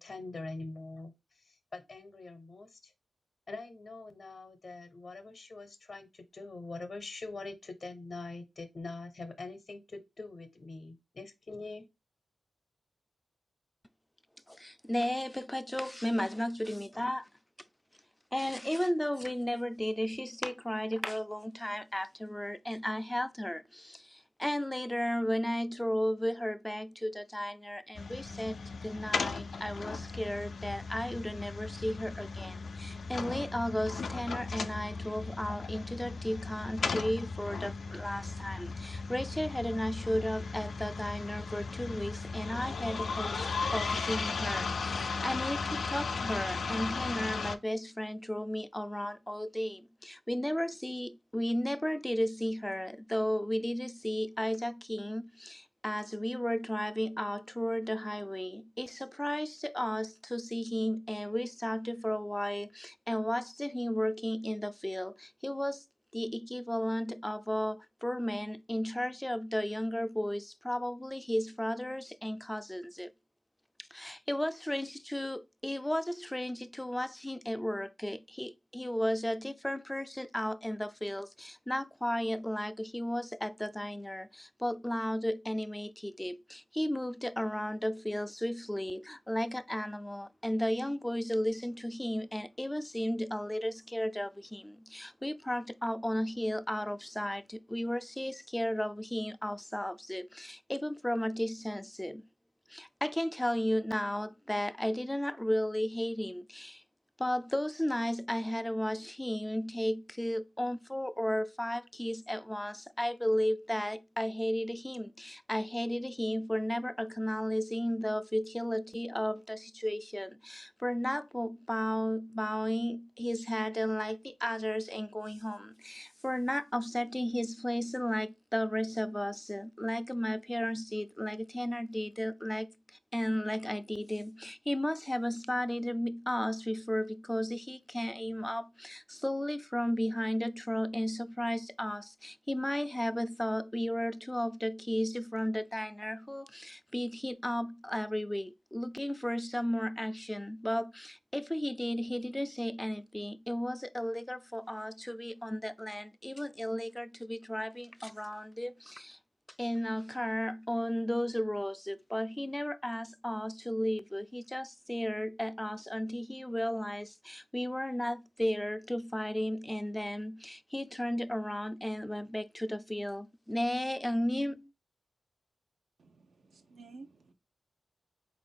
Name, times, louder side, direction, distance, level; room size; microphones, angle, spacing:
voice 1, 0.0-2.9 3.5-11.8, left 3 dB, 60° left, 0.7 m, -44 dB
voice 2, 14.5-17.3 18.3-65.8 66.1-73.1 73.9-102.2 102.7-106.8 107.2-132.7 133.1-159.2 159.6-174.7, equal, 10° left, 0.4 m, -34 dB
sound 1, 27.9-47.6, left 4 dB, 80° left, 0.3 m, -36 dB
voice 3, 176.0-177.3, right 3 dB, 85° right, 0.6 m, -53 dB
3.9 x 2.5 x 3.5 m
cardioid pair, 50°, 0 cm